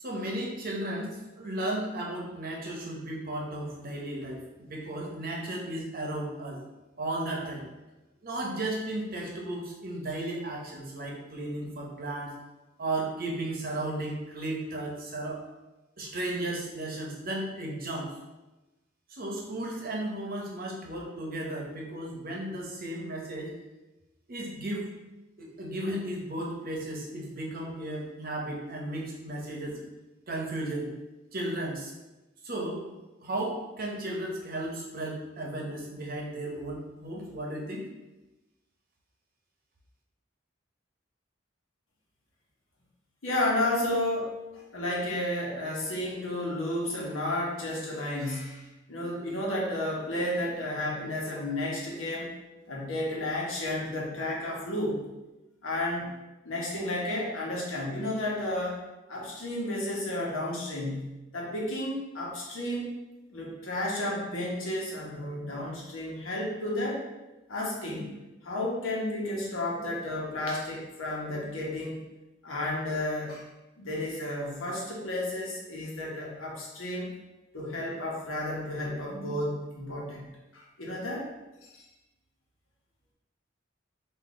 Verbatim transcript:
So many children learn about nature should be part of daily life because nature is around us all the time. Not just in textbooks, in daily actions like cleaning for plants or keeping surrounding clean touch, surround- strangers lessons, then exams. So schools and humans must work together because when the same message is give given in both places, it's become a habit and mixed messages confusion children's. So how can children help spread awareness behind their own homes? What do you think? Yeah, and also like uh, uh, seeing to loops and not just lines. You know, you know that uh, play that uh, happiness and next game uh, take an action to the track of loop and next thing like a understand. You know that uh, upstream versus uh, downstream. The picking upstream with trash of benches and uh, downstream help to that asking how can we can stop that uh, plastic from that getting and uh, there is a first places is that uh, upstream to help of rather to help of both important, you know that.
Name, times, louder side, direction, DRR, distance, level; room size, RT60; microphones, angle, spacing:
voice 1, 0.0-6.6 7.0-7.7 8.2-12.3 12.8-15.5 16.0-18.1 19.1-23.5 24.3-24.9 25.4-29.9 30.3-30.9 31.3-31.9 32.4-32.9 33.2-37.8, right 1 dB, 50° right, -1 dB, 0.8 m, -34 dB
voice 2, 43.2-52.3 52.7-55.0 55.6-56.1 56.4-58.8 59.1-62.9 63.3-67.0 67.5-68.2 68.4-72.0 72.4-73.4 73.8-77.1 77.5-81.3 81.6-81.9, left 1 dB, 90° left, -3 dB, 1.1 m, -32 dB
3.9 x 2.6 x 3.7 m, 1.0 s
head